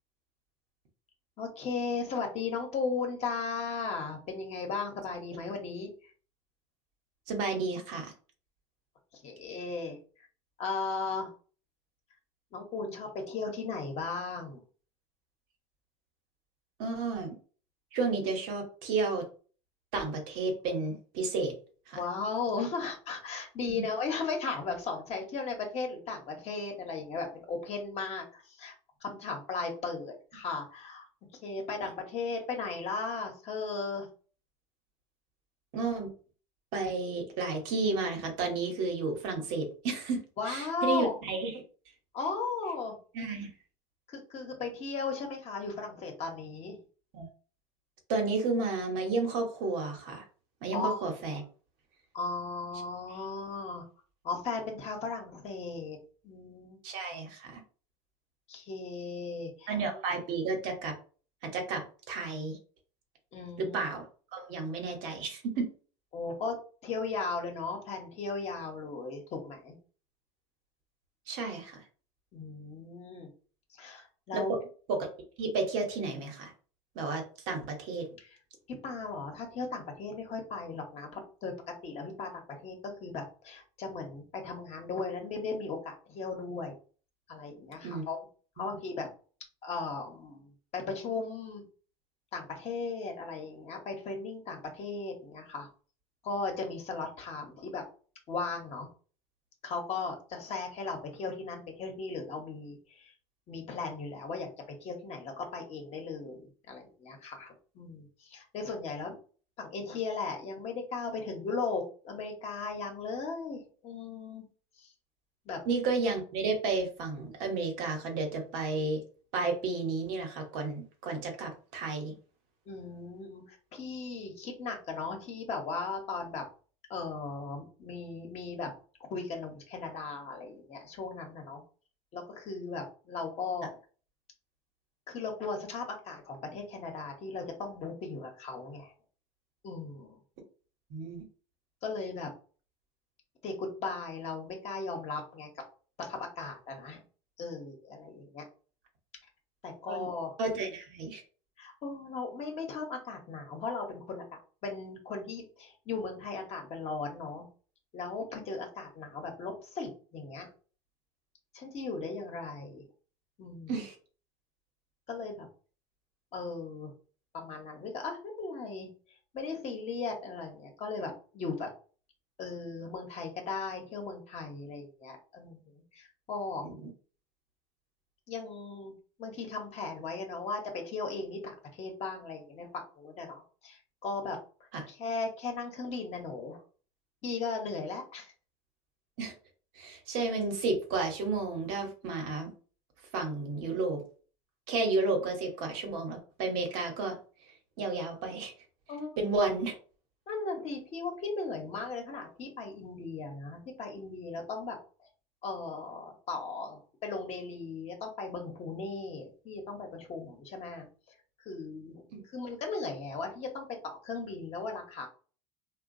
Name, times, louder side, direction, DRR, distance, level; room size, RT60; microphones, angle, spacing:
voice 1, 1.4-6.1 9.1-10.3 10.6-11.3 12.5-14.6 21.9-28.7 29.0-31.1 31.3-34.1 40.4-41.2 42.1-43.0 44.1-46.8 50.7-51.0 52.1-53.8 54.2-56.0 56.2-56.8 58.5-59.8 63.3-63.8 66.1-66.6 66.8-69.8 72.3-73.3 73.8-74.5 78.2-78.4 78.7-86.8 87.3-88.2 88.6-89.1 89.6-91.6 92.3-95.7 96.2-97.8 98.3-98.9 99.6-103.1 103.5-109.2 109.6-114.4 114.8-114.9 115.4-115.6 122.7-126.4 126.9-128.7 129.0-131.6 132.1-133.7 135.1-138.9 139.6-140.2 141.8-142.3 143.4-145.5 146.0-147.0 147.4-148.4 149.6-150.3 151.6-157.5 157.9-160.5 161.5-162.8 163.4-163.7 165.1-165.5 166.3-166.9 167.3-168.9 169.3-171.7 172.4-176.6 178.3-178.9 179.2-186.6 187.2-188.3 198.9-199.2 200.3-204.8 205.4-210.9 211.4-212.0 212.3-215.1, left 4 dB, 45° left, 4 dB, 0.9 m, -37 dB
voice 2, 7.3-8.1 16.8-17.3 17.9-19.2 19.9-21.5 21.9-22.0 23.7-23.8 35.7-36.1 36.7-40.2 40.5-41.5 43.1-43.5 47.1-47.3 48.1-50.2 50.6-51.4 56.8-57.6 59.7-60.9 61.4-62.6 63.6-64.0 64.3-65.7 71.3-71.8 74.3-74.4 75.4-76.5 76.9-78.1 87.8-88.0 88.6-88.7 115.7-119.0 119.3-122.1 140.9-141.2 149.9-150.1 150.4-151.2 163.7-163.9 176.6-176.9 184.7-184.8 189.2-189.3 189.8-192.5 193.1-194.0 194.7-197.2 197.8-198.5 199.2-199.7 212.1-212.2, right 3 dB, 65° right, 3 dB, 1.0 m, -32 dB
2.8 x 2.2 x 2.6 m, 0.39 s
hypercardioid pair, 85°, 15 cm